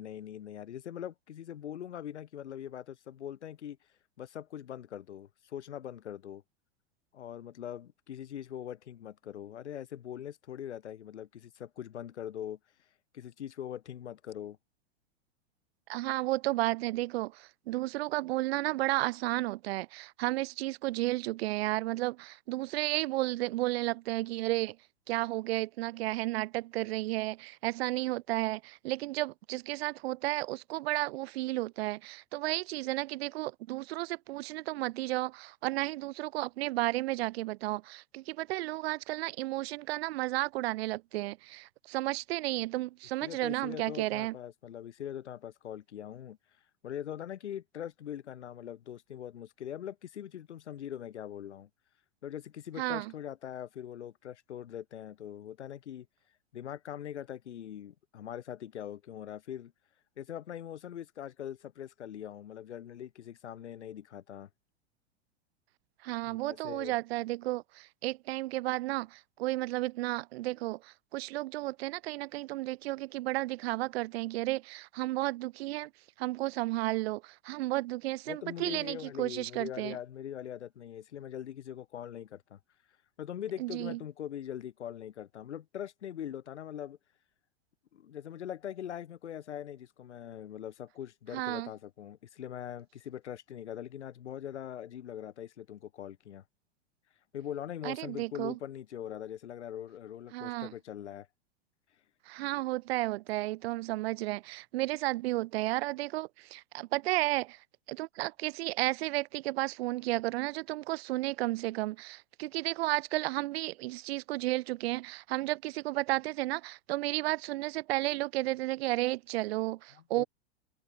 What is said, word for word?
नहीं, नींद नहीं आ रही। जैसे मतलब किसी से बोलूंगा भी ना कि मतलब ये बात है, तो सब बोलते हैं कि बस सब कुछ बंद कर दो, सोचना बंद कर दो, और मतलब किसी चीज़ पे ओवर थिंक मत करो। अरे ऐसे बोलने से थोड़ी रहता है कि मतलब किसी सब कुछ बंद कर दो, किसी चीज़ पे ओवर थिंक मत करो। हाँ, वो तो बात है। देखो, दूसरों का बोलना ना बड़ा आसान होता है। हम इस चीज़ को झेल चुके हैं यार, मतलब दूसरे यही बोलते बोलने लगते हैं कि अरे! क्या हो गया? इतना क्या है? नाटक कर रही है, ऐसा नहीं होता है। लेकिन जब जिसके साथ होता है उसको बड़ा वो फ़ील होता है। तो वही चीज़ है ना कि देखो, दूसरों से पूछने तो मत ही जाओ और ना ही दूसरों को अपने बारे में जाके बताओ। क्योंकि पता है, लोग आजकल ना इमोशन का ना मज़ाक उड़ाने लगते हैं। समझते नहीं हैं। तुम समझ इसीलिए रहे तो हो ना हम इसीलिए क्या तो कह रहे तुम्हारे हैं? पास मतलब इसीलिए तो तुम्हारे पास कॉल किया हूँ। और ये तो होता है ना कि ट्रस्ट बिल्ड करना, मतलब दोस्ती बहुत मुश्किल है। मतलब किसी भी चीज़, तुम समझी रहे हो मैं क्या बोल रहा हूँ। तो जैसे किसी पे हाँ। ट्रस्ट हो जाता है, फिर वो लोग ट्रस्ट तोड़ देते हैं, तो होता है ना कि दिमाग काम नहीं करता कि हमारे साथ ही क्या हो, क्यों हो रहा है। फिर जैसे मैं अपना इमोशन भी इसका आजकल सप्रेस कर लिया हूँ, मतलब जनरली किसी के सामने नहीं दिखाता। हाँ, वो तो जैसे हो जाता है। देखो, एक टाइम के बाद ना कोई मतलब इतना देखो, कुछ लोग जो होते हैं ना, कहीं न कहीं तुम देखे होगे कि बड़ा दिखावा करते हैं कि अरे! हम बहुत दुखी हैं, हमको सँभाल लो। हम बहुत दुखी हैं, नहीं, तो सिम्पैथी मुझे लेने ये की वाली कोशिश मेरी करते वाली हैं। आद, मेरी वाली आदत नहीं है, इसलिए मैं जल्दी किसी को कॉल नहीं करता। और तुम भी देखते हो कि मैं जी। तुमको भी जल्दी कॉल नहीं करता, मतलब ट्रस्ट नहीं बिल्ड होता ना। मतलब जैसे मुझे लगता है कि लाइफ में कोई ऐसा है नहीं जिसको मैं मतलब सब कुछ डर के हाँ। बता सकूं, इसलिए मैं किसी पे ट्रस्ट ही नहीं करता। लेकिन आज बहुत ज़्यादा अजीब लग रहा था, इसलिए तुमको कॉल किया। मैं बोला ना, अरे इमोशन बिल्कुल देखो। ऊपर नीचे हो रहा था, जैसे लग रहा है रो, रोलर कोस्टर हाँ। पे चल रहा है। हाँ, होता है, होता है, ये तो हम समझ रहे हैं। मेरे साथ भी होता है यार। और देखो, अ, पता है, तुम ना किसी ऐसे व्यक्ति के पास फ़ोन किया करो ना जो तुमको सुने कम से कम। क्योंकि देखो, आजकल हम भी इस चीज़ को झेल चुके हैं। हम जब किसी को बताते थे ना, तो मेरी बात सुनने से पहले ही लोग कह देते थे कि अरे चलो, ओ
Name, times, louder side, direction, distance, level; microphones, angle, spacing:
voice 1, 0.0-3.8 4.2-6.4 7.1-12.6 13.1-14.6 43.2-46.4 46.8-51.7 52.2-56.1 56.5-59.7 60.2-64.5 66.2-66.9 78.3-82.6 83.2-87.0 87.9-96.4 97.3-101.3 119.9-120.3, left 10 dB, 75° left, 4.2 m, -42 dB
voice 2, 15.9-24.8 25.1-44.3 52.8-53.1 66.0-75.9 76.2-80.0 83.6-84.0 91.3-91.7 97.8-98.6 100.3-100.7 102.3-107.6 107.9-120.2, right 18 dB, 60° right, 3.3 m, -33 dB
hypercardioid pair, 105°, 34 cm